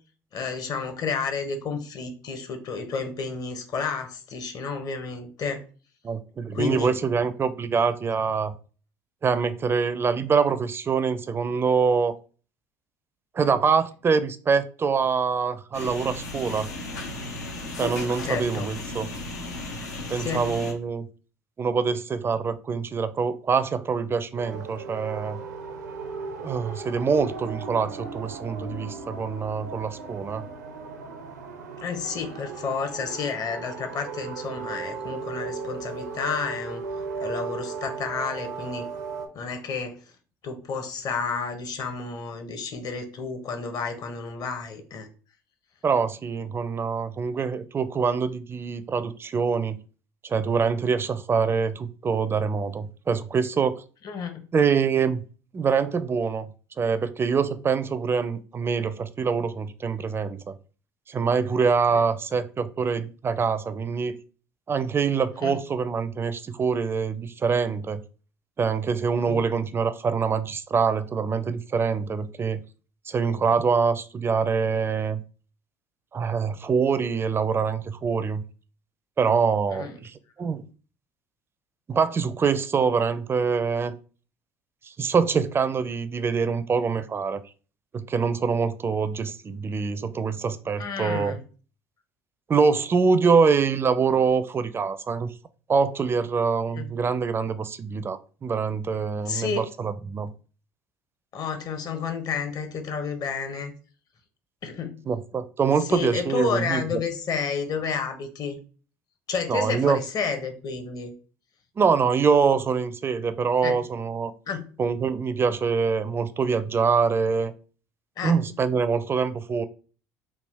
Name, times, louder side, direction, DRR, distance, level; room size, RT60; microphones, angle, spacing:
voice 1, 0.3-5.6 6.5-6.9 18.2-18.7 20.2-20.5 31.8-36.8 37.2-38.9 39.3-39.9 40.4-45.1 54.0-54.5 65.4-65.6 69.3-69.4 79.7-80.0 90.8-91.4 96.8-96.9 99.3-99.6 101.3-103.7 104.6-105.0 105.9-108.6 109.3-111.1 113.6-113.8 114.5-114.6 118.2-118.4, left 5 dB, 45° left, 6 dB, 0.9 m, -31 dB
voice 2, 6.0-8.5 9.2-12.1 13.3-16.7 17.8-19.1 20.1-21.0 21.6-25.4 26.4-30.4 45.8-49.8 50.2-53.8 54.5-55.2 55.5-56.4 56.8-60.5 61.1-64.1 64.7-68.0 68.6-72.6 73.1-75.2 76.1-78.4 79.2-80.6 81.9-84.0 84.8-87.4 87.9-91.4 92.5-95.3 95.7-100.3 105.1-107.0 109.5-110.0 111.8-114.3 114.8-117.5 118.2-119.7, right 5 dB, 25° right, 12 dB, 0.4 m, -24 dB
sound 1, 15.7-20.7, left 2 dB, 85° left, 0.8 m, -35 dB
sound 2, 24.3-39.3, right 4 dB, 85° right, 0.6 m, -36 dB
3.5 x 2.4 x 3.4 m, 0.38 s
hypercardioid pair, 65°, 9 cm